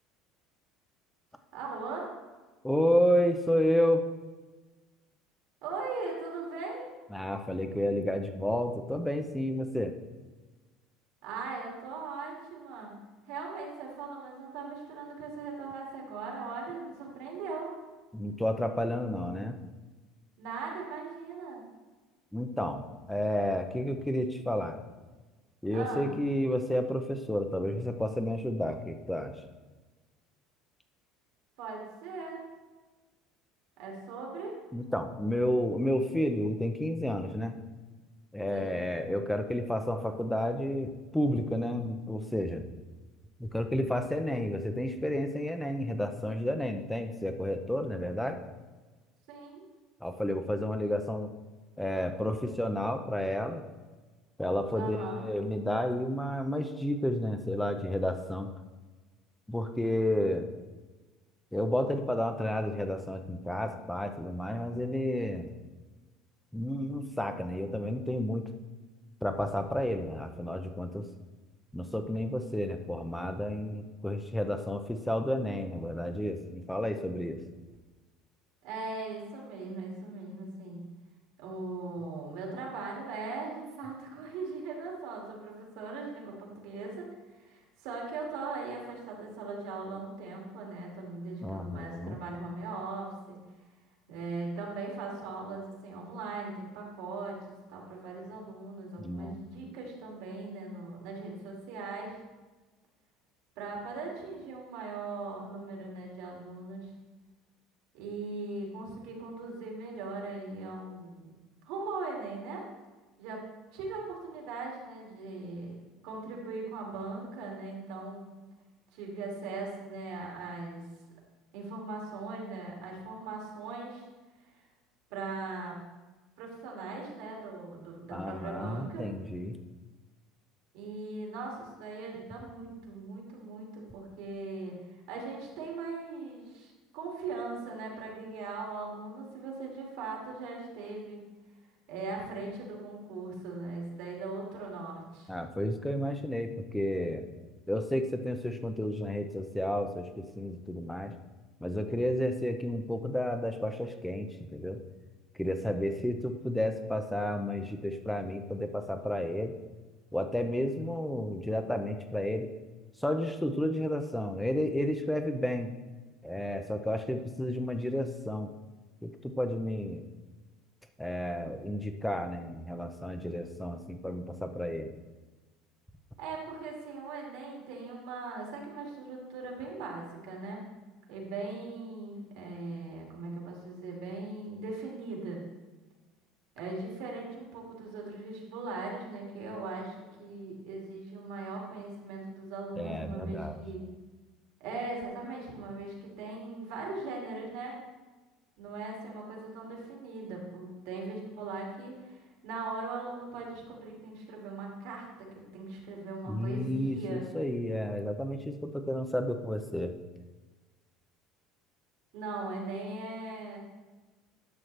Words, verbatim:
Alô? Oi, sou eu. Oi, tudo bem? Ah, falei que eu ia ligar de volta. Tô bem, sim, e você? Ah, eu tô ótima. Realmente, você falou, mas não tava esperando que você retornasse agora. Olha, me surpreendeu. Não tô atrapalhando, não, né? Nada, imagina. Então, é, o que que eu queria te falar? Eu sei Ah, que você é professora, talvez você possa me ajudar. O que que tu acha? pode ser. É sobre? Então, meu, meu filho tem quinze anos, né? Sim. É, eu quero que ele faça uma faculdade pública, né? Ou seja, eu quero que ele faça Enem. Você tem experiência em Enem, em redações de Enem, não tem? Você é corretor, não é verdade? Sim. Aí eu falei, vou fazer uma ligação é, profissional para ela, para ela Aham. poder me dar aí uma, umas dicas, né? Sei lá, de redação. Porque eu boto ele para dar uma treinada de redação aqui em casa, pai, e tudo mais, mas ele não, não saca, né? E eu também não tenho muito para passar para ele, né? Afinal de contas, eu não sou que nem você, né? Formada em corrigir redação oficial do Enem, na verdade é isso. Me fala aí sobre isso. É isso mesmo, é isso mesmo, assim. O meu trabalho é, de fato, corrigir redação. Eu sou professora de língua portuguesa. Só que eu tô aí afastada da sala de aula há um tempo, né? Tô me dedicando mais ao Aham. trabalho home office. É, também faço aulas assim online, tem pacotes e tal para vários alunos, algumas dicas também, né, no- nas redes sociais, para para atingir um maior número, né, de alunos e conseguir conduzir melhor aí a um rumo ao Enem, né? Já tive a oportunidade, né, de contribuir com a banca, né? Então tive acesso, né, às informações, né, às formações para profissionais, né, do, do- da própria Aham, banca. entendi. E, nossa, isso daí ajuda muito, muito, muito, porque a gente tem mais confiança, né, para guiar o aluno se você de fato já esteve é, à frente do concurso, né? Isso daí dá outro norte. Ah, foi isso que eu imaginei, porque eu sei que você tem os seus conteúdos na rede social, seus cursinhos e tudo mais, mas eu queria exercer aqui um pouco da- das costas quentes, entendeu? Queria saber se tu pudesse passar umas dicas para mim, poder passar para ele, ou até mesmo diretamente para ele, só de estrutura de redação. Ele, ele escreve bem, é, só que eu acho que ele precisa de uma direção. O que que tu pode me indicar, né, em relação à direção, assim, para me passar para ele? É, porque assim, o Enem tem uma, sabe que uma estrutura bem básica, né? E bem, é, como é que eu posso dizer? Bem definida. É diferente um pouco dos outros vestibulares, né? Que eu acho que exige um maior conhecimento dos alunos, É uma vez verdade. que. É, exatamente, que uma vez que tem vários gêneros, né? Não é assim uma coisa tão definida. Por- Tem vestibular que na hora o aluno pode descobrir que tem que escrever uma carta, que tem que escrever uma Isso, poesia. isso aí, é exatamente isso que eu tô querendo saber com você. Não, o Enem é.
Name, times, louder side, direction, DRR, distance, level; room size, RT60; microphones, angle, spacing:
voice 1, 1.5-2.1 5.6-6.9 11.2-12.9 13.3-17.7 20.4-21.6 25.7-26.1 31.6-32.4 33.8-34.6 38.5-38.8 49.3-49.6 54.7-55.3 78.6-80.8 81.4-93.4 94.1-102.1 103.6-106.9 107.9-111.3 111.6-112.6 113.2-113.4 113.7-115.8 116.0-118.3 118.9-120.8 121.5-124.0 125.1-125.8 126.4-129.0 130.7-134.7 135.1-141.2 141.9-145.3 176.2-180.6 181.1-185.4 186.6-193.8 194.6-197.7 198.6-205.3 205.5-207.2 212.1-213.6, right 3 dB, 75° right, -1 dB, 2.5 m, -39 dB
voice 2, 2.6-4.0 7.1-9.9 18.1-19.6 22.3-24.8 25.6-29.3 34.7-37.6 38.3-42.7 43.4-48.4 50.0-51.3 51.8-53.6 54.4-58.5 59.5-60.5 61.5-65.5 66.5-68.4 69.2-71.0 71.7-77.4 91.4-92.2 99.0-99.4 128.1-129.6 145.3-147.2 147.7-151.1 151.6-154.8 155.3-159.5 160.1-162.5 163.0-165.7 166.2-168.5 169.0-170.1 171.0-174.9 192.8-193.6 206.3-209.9, left 1 dB, 5° left, 6 dB, 0.8 m, -31 dB
11.5 x 6.2 x 3.4 m, 1.2 s
supercardioid pair, 115°, 0 cm